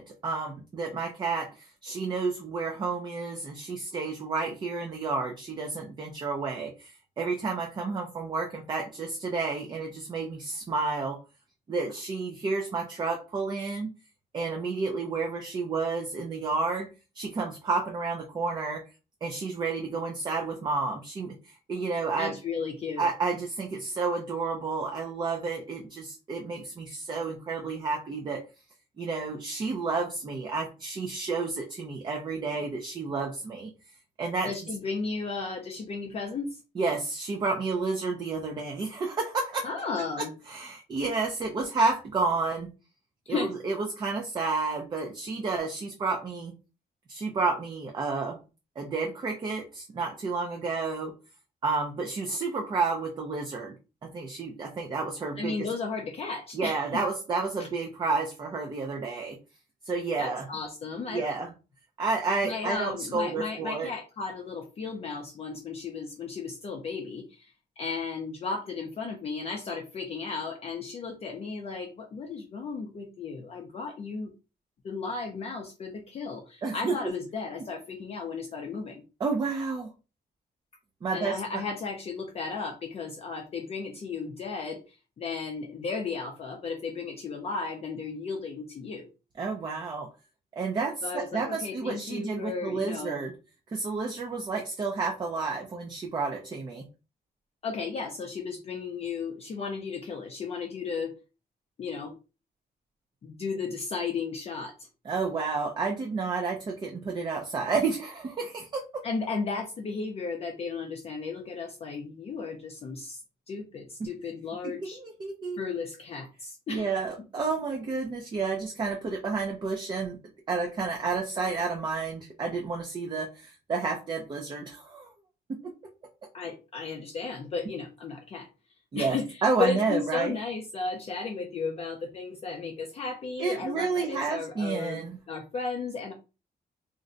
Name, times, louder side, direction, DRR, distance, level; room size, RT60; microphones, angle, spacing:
voice 1, 0.0-11.2 11.7-13.9 14.3-16.9 17.1-18.8 19.2-22.4 23.0-28.4 29.0-33.7 34.2-34.5 36.8-39.7 40.2-42.7 43.3-46.5 47.1-48.4 48.8-51.1 51.6-53.7 54.0-55.7 56.5-59.4 59.8-60.4 61.1-61.5 62.0-63.9 76.6-77.0 79.2-79.9 81.0-81.4 89.4-90.1 90.5-93.3 93.7-96.9 105.1-109.0 114.0-114.1 114.6-115.6 116.7-120.2 120.5-125.1 125.6-125.7 128.9-129.2 129.4-130.3 133.4-135.2, right 4 dB, 25° right, 2 dB, 0.4 m, -30 dB
voice 2, 22.2-23.1 34.4-36.6 39.6-40.3 43.3-43.5 55.4-57.0 57.6-57.7 60.2-61.3 62.4-74.3 74.8-79.0 81.1-89.1 91.0-93.2 97.6-101.2 101.8-102.2 103.2-104.9 109.0-113.2 113.5-115.0 115.6-116.9 126.3-128.5 129.0-135.0 135.3-136.1, left 4 dB, 35° left, 1 dB, 0.5 m, -34 dB
2.5 x 2.1 x 3.7 m, 0.30 s
wide cardioid pair, 170°, 17 cm